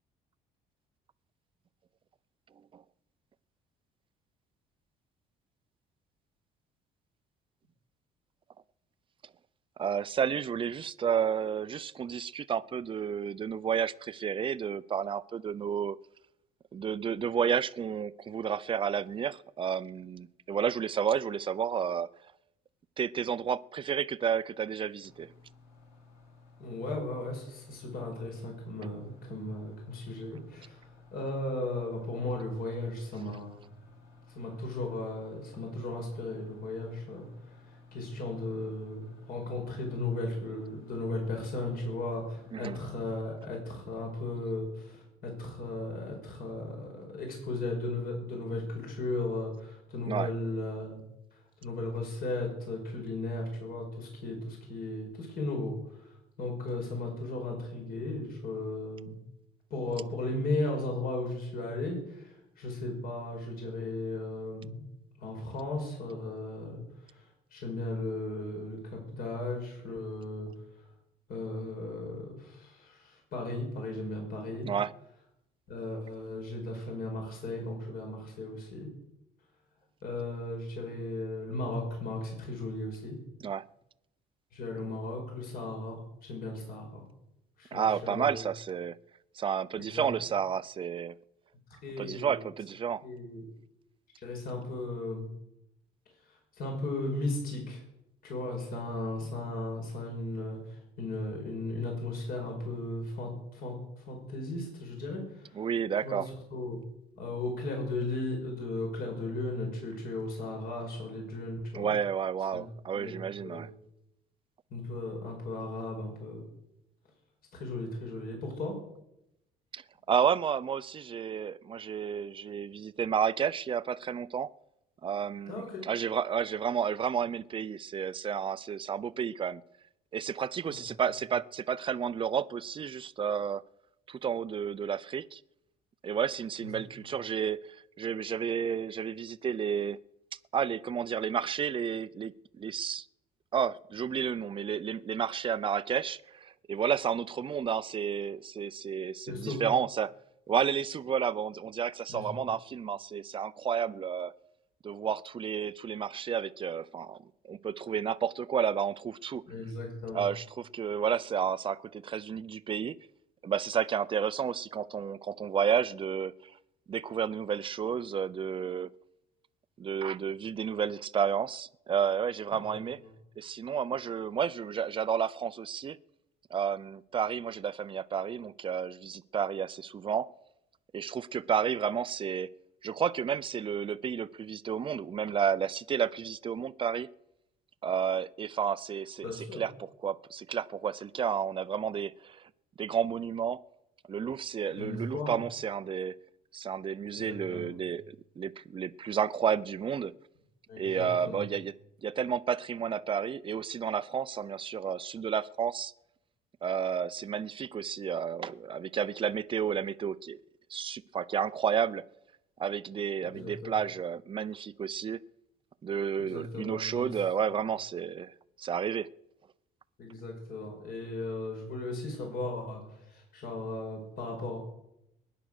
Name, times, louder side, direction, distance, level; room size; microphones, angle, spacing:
voice 1, 9.8-16.0 16.7-22.1 23.0-25.3 42.5-42.8 50.1-50.3 74.7-74.9 83.4-83.6 87.7-89.0 89.4-91.1 92.0-93.0 105.6-106.3 111.7-113.7 119.7-124.5 125.0-129.6 130.1-133.6 134.1-135.4 136.0-140.0 140.5-143.1 143.5-150.1 150.5-154.3 154.8-157.2 157.4-159.4 160.1-163.0 163.4-166.5 166.9-168.9 169.8-173.0 173.4-176.0 176.5-180.3 180.9-182.5 182.8-187.1 187.8-192.4 192.8-193.6 194.1-196.1 196.5-200.1 200.8-201.7 202.0-205.9 206.6-210.4 210.7-212.0 212.6-215.2 215.8-218.3 218.6-219.1, right 8 dB, 30° right, 0.5 m, -31 dB
sound 1, 25.0-42.9, left 4 dB, 85° left, 5.8 m, -56 dB
voice 2, 26.6-33.5 34.3-51.0 51.3-59.2 59.7-64.8 65.2-67.3 67.5-70.5 71.3-74.7 75.7-78.9 80.0-83.2 84.5-87.0 87.6-88.4 89.8-90.0 91.8-92.4 93.0-93.4 94.2-95.3 96.3-97.8 98.2-105.7 106.0-106.8 107.2-111.9 112.5-112.6 112.9-113.7 114.7-116.4 117.5-118.8 125.5-125.8 130.7-130.8 136.6-136.7 137.0-137.1 149.3-149.6 152.1-152.2 159.5-160.2 189.2-189.6 194.8-195.4 197.2-197.7 200.7-201.5 213.3-213.8 216.2-217.2 220.0-224.6, left 2 dB, 60° left, 5.5 m, -36 dB
21.5 x 10.0 x 6.6 m
cardioid pair, 110°, 17 cm